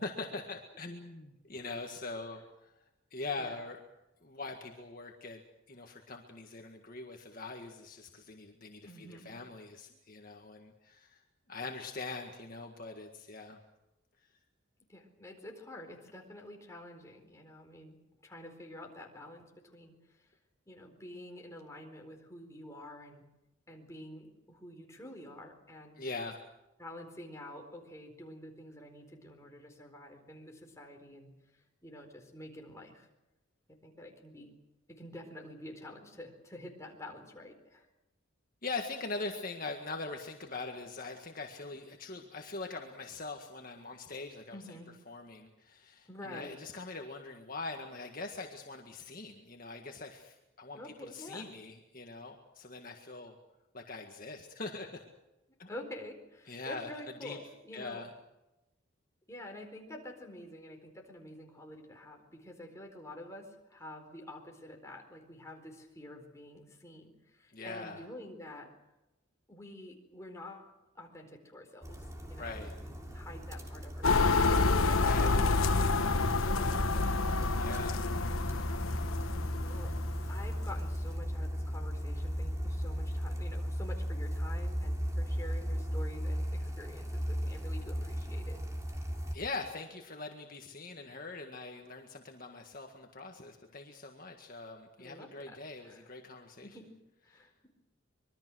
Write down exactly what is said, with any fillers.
You know, so yeah, or why people work at, you know, for companies they don't agree with the values is just because they need they need to feed their Mhm. families, you know, and I understand, you know, but it's yeah. Yeah, it's it's hard. It's definitely challenging, you know. I mean, trying to figure out that balance between, you know, being in alignment with who you are and and being who you truly are and Yeah. balancing out, okay, doing the things that I need to do in order to survive in the society and, you know, just making life. I think that it can be it can definitely be a challenge to to hit that balance right. Yeah, I think another thing I now that I think about it is I think I feel I true I feel like I'm myself when I'm on stage, like I was saying, Mhm. performing, and I, it Right. just got me to wondering why, and I'm like, I guess I just want to be seen, you know. I guess I f- I want people to Okay, see yeah. me, you know, so then I feel like I exist. Okay. That's Yeah, really a deep, cool. You know, yeah, yeah, and I think that that's amazing, and I think that's an amazing quality to have because I feel like a lot of us have the opposite of that. Like we have this fear of being seen. And in yeah, doing that, we we're not authentic to ourselves. You know, right, like we hide that part of ourselves. right, yeah, Well, I've gotten so much out of this conversation. Thank you so much time, you know, so much for your time and for sharing your stories and experiences with me. I really do appreciate it. yeah. Thank you for letting me be seen and heard, and I learned something about myself in the process. But thank you so much. Um, you I have a love great that. day. It was a great conversation.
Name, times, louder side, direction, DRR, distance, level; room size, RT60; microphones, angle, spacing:
voice 1, 0.0-2.7 3.1-3.8 4.2-5.4 5.7-11.2 11.5-13.6 26.0-26.4 38.6-44.6 45.1-53.3 53.7-55.0 55.6-55.7 56.5-56.9 57.2-57.4 57.7-58.1 67.5-68.0 72.4-72.7 75.0-75.4 75.9-77.2 77.6-78.0 89.3-96.7 97.3-97.5, left 3 dB, 45° left, 2 dB, 1.8 m, -42 dB
voice 2, 8.8-9.4 14.9-20.2 20.7-23.2 23.7-26.0 26.8-31.3 31.8-33.1 33.8-34.5 34.9-37.9 44.5-44.9 46.1-46.6 50.7-51.5 55.7-58.0 59.3-68.7 69.5-74.4 74.9-75.3 76.2-76.9 78.0-78.4 79.0-80.0 80.3-88.6 95.0-95.6 95.8-96.1 96.6-96.8 97.2-97.7, left 1 dB, 15° left, 2 dB, 4.3 m, -48 dB
sound 1, 71.8-89.4, equal, 15° right, 3.1 m, -36 dB
sound 2, 74.0-80.5, left 3 dB, 90° left, 1.2 m, -28 dB
25.5 x 23.0 x 6.4 m, 0.95 s
head